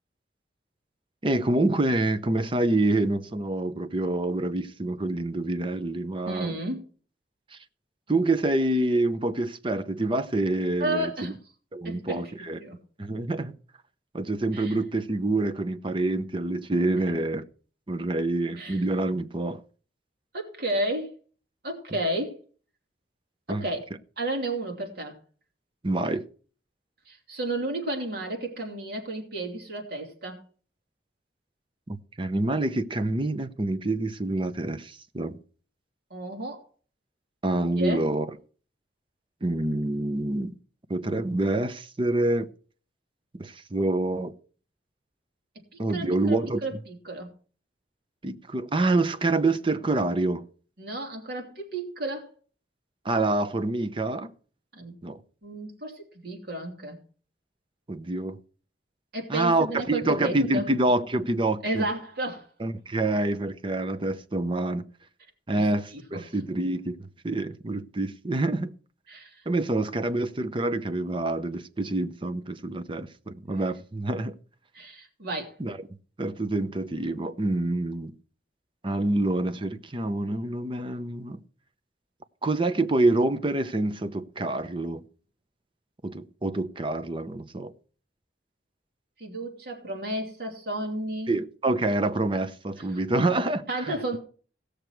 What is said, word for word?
E comunque, come sai, non sono proprio bravissimo con gli indovinelli, ma Mm. tu che sei un po' più esperto, ti va se ci diciamo un po' che Oddio. faccio sempre brutte figure con i parenti alle cene, vorrei migliorare un po'. Ok, ok, ok. Ok, Allora ne ho uno per te. vai. Sono l'unico animale che cammina con i piedi sulla testa. Ok, animale che cammina con i piedi sulla testa. Oh, chi è? Allora, mm, potrebbe essere questo, È piccolo, oddio, piccolo, l'uoto piccolo, piccolo. piccolo. Ah, lo scarabeo stercorario. No, ancora più piccolo. Ah, la formica? An- No, mm, Forse più piccolo anche. oddio. E Ah, pensa ho bene a quel capito, ho capito, il pezzetto. pidocchio, pidocchio. Esatto. Ok, perché è la testa umana. Che Eh, st- schifo. questi trichi, sì, bruttissimi. E penso allo scarabeo stercorario che aveva delle specie di zampe sulla testa. Vabbè, Vai. dai, terzo tentativo. Mm, Allora, cerchiamone uno bello. Cos'è che puoi rompere senza toccarlo? O, to- o toccarla, non lo so. Fiducia, promessa, sogni. Sì, ok, era promessa subito. Tanto sono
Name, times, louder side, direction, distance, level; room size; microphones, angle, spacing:
voice 1, 1.2-6.6 8.1-11.3 11.7-12.6 13.0-13.5 14.1-17.5 17.9-19.6 23.5-23.6 25.8-26.2 31.9-35.4 37.4-38.3 39.4-40.5 40.9-42.5 43.3-44.3 45.8-46.6 48.2-50.5 53.0-54.3 55.0-55.2 57.9-58.4 59.3-61.9 62.6-64.9 65.5-68.7 69.5-74.4 75.6-75.8 76.2-78.1 78.8-81.4 82.4-85.0 86.0-87.7 91.3-94.2, right 2 dB, 30° right, 0.8 m, -27 dB
voice 2, 6.3-6.8 10.8-11.3 11.8-12.2 12.6-12.8 14.5-14.7 18.6-18.8 20.3-21.1 21.6-22.4 23.5-23.8 24.2-25.2 27.1-30.4 36.1-36.6 37.8-38.0 45.7-47.3 50.8-52.3 54.7-54.9 55.4-57.0 59.1-60.7 61.6-62.5 65.6-65.7 65.9-66.2 69.1-69.4 74.7-75.5 89.2-91.3 92.9-93.2 93.7-94.2, right 1 dB, 60° right, 3.1 m, -32 dB
17.5 x 6.6 x 4.6 m
head